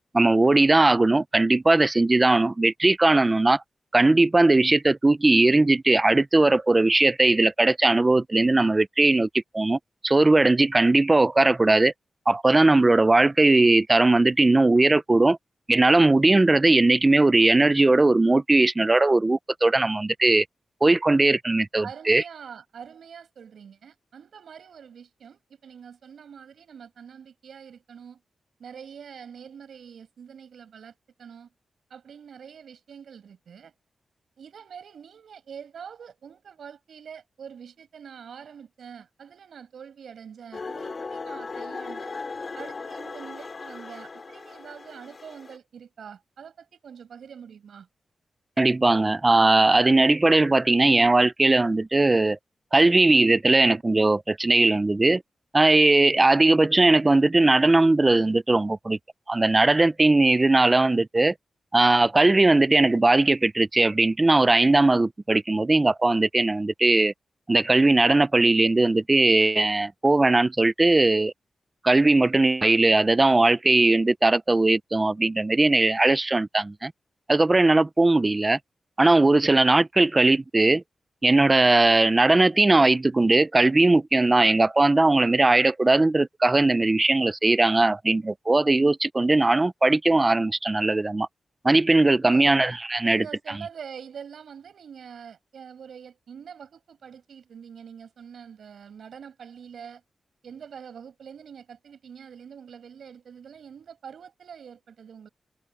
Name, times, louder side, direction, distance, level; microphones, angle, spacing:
voice 1, 0.1-3.6 3.9-9.3 9.5-11.9 12.3-15.4 15.7-20.4 20.8-22.2 48.6-52.4 52.7-55.2 55.5-59.0 59.3-61.3 61.7-67.1 67.5-71.3 71.8-76.9 77.3-78.6 79.0-80.8 81.2-91.3 91.6-93.3, right 2 dB, 20° right, 0.5 m, -19 dB
voice 2, 21.8-28.2 28.6-31.5 31.9-33.7 34.4-42.1 42.5-47.9 92.2-92.6 93.0-100.0 100.4-105.3, right 7 dB, 85° right, 6.8 m, -44 dB
sound 1, 40.5-45.6, left 4 dB, 40° left, 3.1 m, -37 dB
wide cardioid pair, 150°, 0 cm